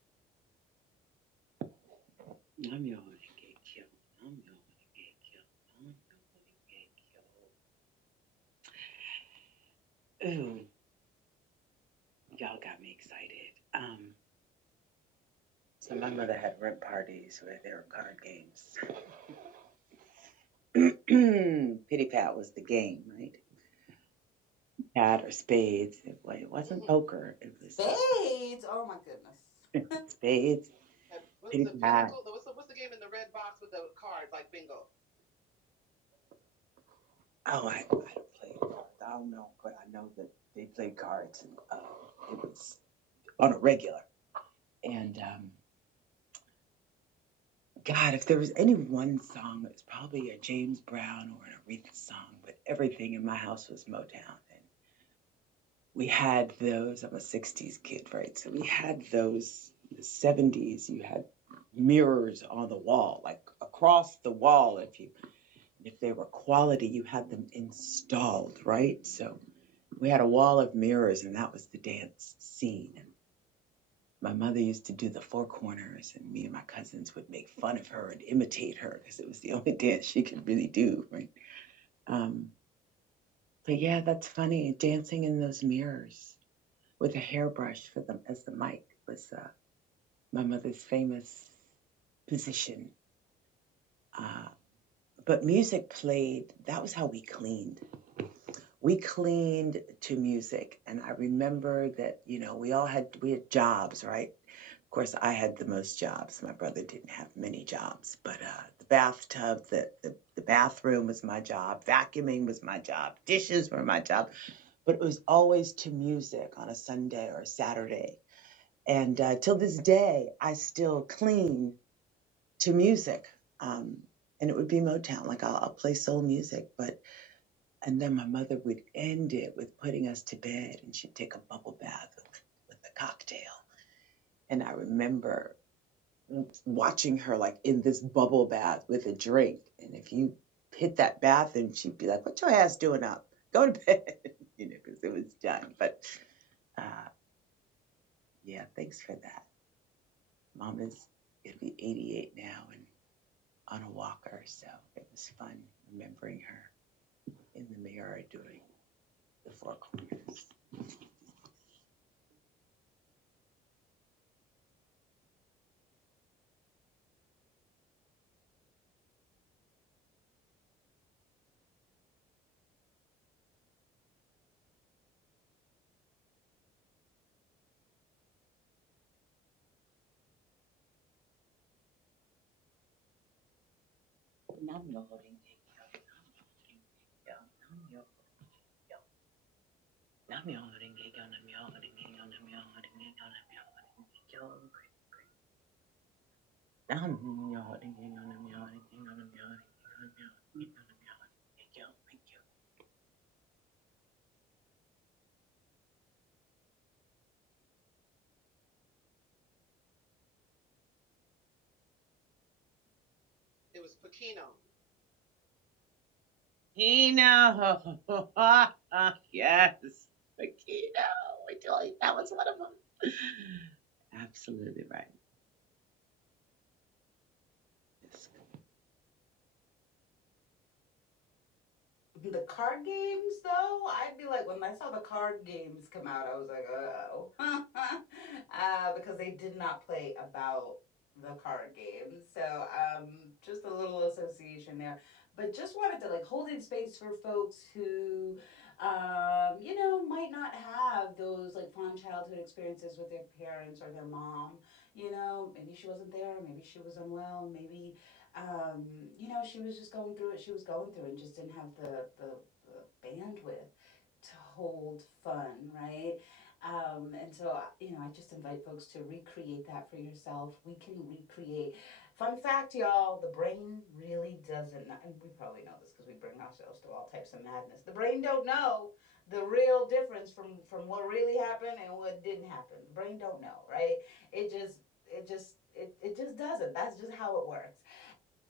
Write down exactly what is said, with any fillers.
Namyo Renge Kyo, Namyo Renge Kyo, Namyo Renge Kyo. Ooh, y'all got me excited. Um, so my mother had rent parties where there were card games. Pity pat was the game, right? Pat or spades. It, it wasn't poker. It was spades. Oh my goodness. Spades. What's the, pat. What's, the, what's the game in the red box with the cards like bingo? Oh, I, I don't play cards. I don't know, but I know that they played cards, and uh, it was on a regular. And um, God, if there was any one song, it was probably a James Brown or an Aretha song, but everything in my house was Motown. And we had those, I'm a sixties kid, right? So we had those, the seventies, you had mirrors on the wall, like across the wall. If you, if they were quality, you had them installed, right? So we had a wall of mirrors, and that was the dance scene. And my mother used to do the four corners, and me and my cousins would make fun of her and imitate her because it was the only dance she could really do, right? Um, but yeah, that's funny. Dancing in those mirrors with a hairbrush for them as the mic was uh, my mother's famous position. Uh, but music played, that was how we cleaned. We cleaned to music, and I remember that, you know, we all had, we had jobs, right? Of course, I had the most jobs. My brother didn't have many jobs, but uh, the bathtub, the, the, the bathroom was my job. Vacuuming was my job. Dishes were my job. But it was always to music on a Sunday or a Saturday. And uh, till this day, I still clean to music. Um, and it would be Motown, like I'll, I'll play soul music, but and then my mother would end it with putting us to bed, and she'd take a bubble bath with, with the cocktail. And I remember watching her like in this bubble bath with a drink. And if you hit that bath, and she'd be like, "What your ass doing up? Go to bed," you know, because it was done. But uh, yeah, thanks for that. Mom is gonna be eighty-eight now and on a walker, so it was fun remembering her in the mirror doing the four corners. Namyo Renge Kyo, Namyo Renge Kyo, Namyo Renge Kyo, Namyo Renge Kyo, Namyo Renge Kyo, Namyo Renge Kyo, Namyo Renge Kyo, Namyo Renge Kyo, Namyo Renge Kyo, Namyo Renge Kyo. Thank you. It was Pekino. Pekino, yes, Pekino. That was one of them. Absolutely right. Yes. The card games, though, I'd be like, when I saw the card games come out, I was like, oh, uh, because they did not play about the card games. So um, just a little association there. But just wanted to like holding space for folks who, um, you know, might not have those like fond childhood experiences with their parents or their mom. You know, maybe she wasn't there, maybe she was unwell, maybe, um, you know, she was just going through what she was going through and just didn't have the, the, the bandwidth to hold fun, right? Um, and so, you know, I just invite folks to recreate that for yourself. We can recreate. Fun fact, y'all, the brain really doesn't, and we probably know this because we bring ourselves to all types of madness. The brain don't know the real difference from, from what really happened and what didn't happen. The brain don't know, right? It just, it just, it, it just doesn't. That's just how it works.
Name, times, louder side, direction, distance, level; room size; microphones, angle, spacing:
voice 1, 2.3-3.2 3.7-3.8 4.2-4.4 5.0-5.1 5.8-5.9 6.7-6.8 8.7-9.2 10.2-10.6 12.4-14.1 15.9-19.6 20.7-23.3 24.9-27.7 29.7-29.8 30.2-30.6 31.5-32.1 37.5-40.3 40.6-42.7 43.4-44.0 44.8-45.5 47.9-51.8 52.1-54.4 56.0-59.6 60.0-61.2 61.5-63.3 63.7-65.1 65.8-69.4 70.0-73.0 74.2-81.7 82.1-82.5 83.7-86.2 87.0-88.8 89.1-89.5 90.3-91.2 92.3-92.9 94.1-94.5 95.3-97.8 98.2-110.1 110.5-118.1 118.4-118.5 118.9-121.7 122.6-123.2 123.6-124.0 124.4-127.3 127.8-132.1 133.0-133.6 134.5-135.5 136.3-140.3 140.7-143.2 143.5-144.0 144.6-146.2 146.8-147.1 148.4-149.4 150.6-150.9 151.4-152.8 153.7-154.8 155.2-155.6 155.9-156.7 157.5-158.6 159.6-160.4 160.7-161.0 184.6-185.0 187.3-187.4 187.7-188.0 190.3-191.7 192.0-192.7 193.0-193.6 194.3-194.6 196.9-199.6 200.0-200.3 200.5-200.7 201.7-201.9 216.8-219.7 220.4-223.7 224.1-225.0 228.1-228.3, right 9 dB, 55° right, 0.6 m, -31 dB
voice 2, 27.8-29.3 29.9-30.0 232.1-240.8 241.2-262.4 262.7-263.9 264.2-278.9 279.3-284.7 285.1-285.5 285.7-288.1, left 4 dB, 85° left, 1.2 m, -37 dB
voice 3, 31.1-34.8 213.7-214.6, right 1 dB, 35° right, 2.3 m, -46 dB
4.5 x 2.4 x 2.2 m
cardioid pair, 110°, 17 cm